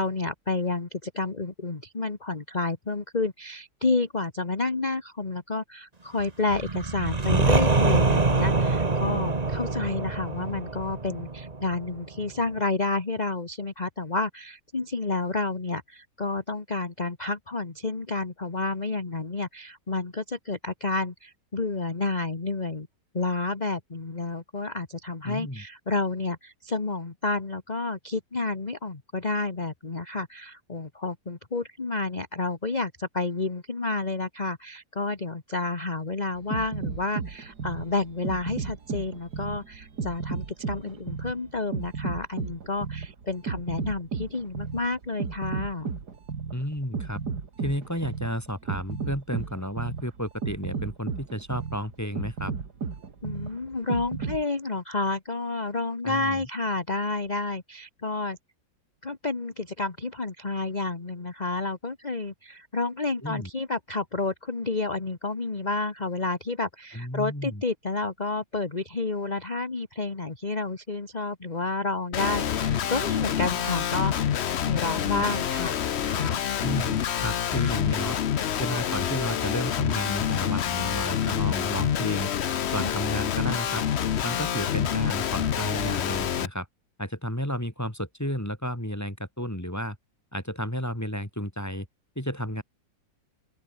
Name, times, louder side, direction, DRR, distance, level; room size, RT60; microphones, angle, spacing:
voice 1, 0.0-22.9 23.1-45.9 53.2-58.4 59.0-74.4 74.6-76.4 82.8-82.9, left 3 dB, 25° left, 1.8 m, -30 dB
sound 1, 6.5-12.2, right 3 dB, 20° right, 1.6 m, -25 dB
voice 2, 25.2-25.6 46.5-47.2 47.6-52.5 56.0-56.4 63.2-63.5 66.9-67.6 76.6-78.2 78.6-82.3 82.7-83.8 84.2-86.7 87.0-90.0 90.3-91.9 92.1-92.6, equal, 10° left, 3.4 m, -32 dB
sound 2, 36.4-54.4, right 5 dB, 60° right, 2.7 m, -34 dB
Guitar, 72.1-86.5, left 9 dB, 55° left, 0.8 m, -27 dB
open air
omnidirectional pair, 1.9 m